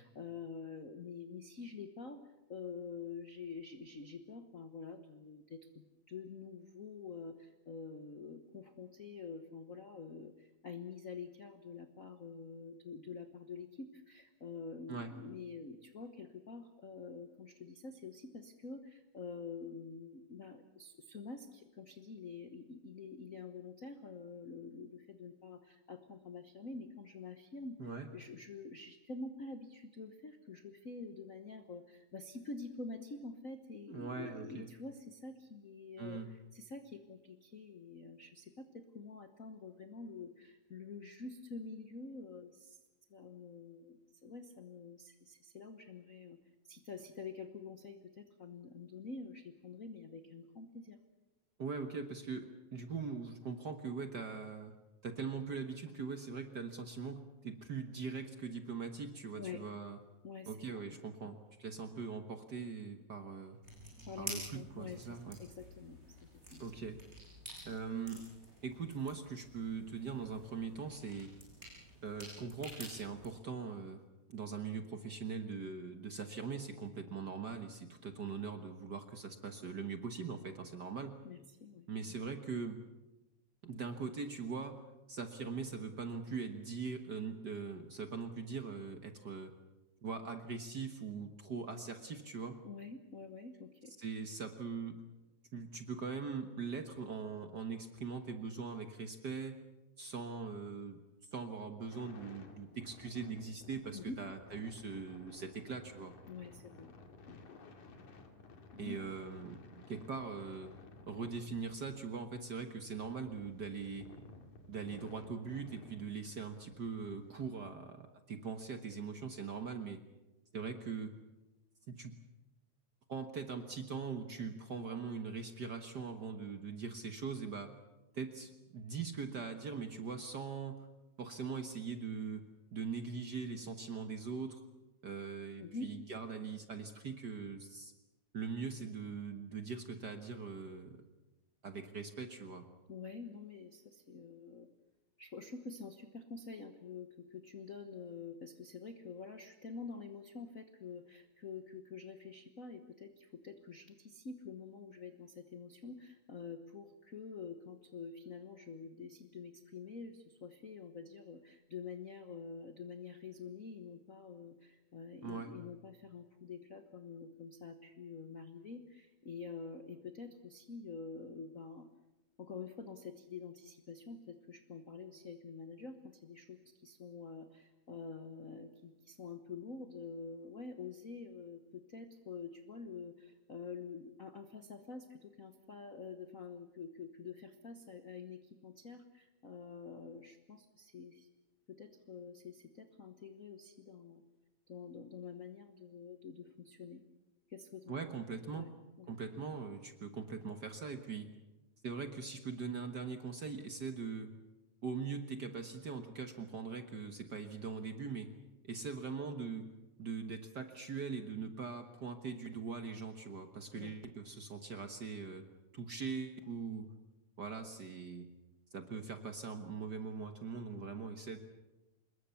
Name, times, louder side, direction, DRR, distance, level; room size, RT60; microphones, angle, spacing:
voice 1, 0.0-2.2 2.5-42.8 43.1-46.4 46.6-51.0 59.3-59.6 60.2-60.8 61.2-61.3 64.1-66.2 66.5-66.6 81.2-82.2 92.6-93.9 103.9-104.2 106.3-106.9 107.3-107.4 108.7-109.0 135.6-135.9 142.9-144.7 145.2-171.9 172.4-191.3 191.7-194.2 194.7-197.0 197.5-197.9 198.5-199.1 213.7-213.9, left 5 dB, 60° left, 8 dB, 0.8 m, -47 dB
voice 2, 33.9-34.7 36.0-36.3 51.6-54.8 55.0-60.0 60.5-63.6 64.2-65.4 66.6-67.0 67.6-68.3 68.6-71.3 72.0-74.0 74.3-81.2 81.9-82.9 83.6-84.8 85.1-89.5 90.0-92.6 94.0-95.0 95.5-99.6 100.0-101.0 101.3-106.1 108.8-110.7 111.1-114.1 114.7-120.0 120.5-121.2 121.9-122.2 123.1-127.7 128.1-130.9 131.2-134.6 135.0-137.9 138.3-141.0 141.6-142.7 165.2-165.6 197.9-198.7 199.1-201.3 201.8-204.3 204.8-208.3 208.6-209.7 210.0-215.5 215.7-216.9 217.4-218.3 218.7-221.4, right 5 dB, 50° right, 6 dB, 1.4 m, -41 dB
sound 1, 63.6-73.3, equal, 20° right, 7.7 m, -51 dB
sound 2, 101.9-117.5, left 3 dB, 85° left, 3.9 m, -56 dB
26.0 x 21.5 x 7.0 m, 1.0 s
omnidirectional pair, 3.3 m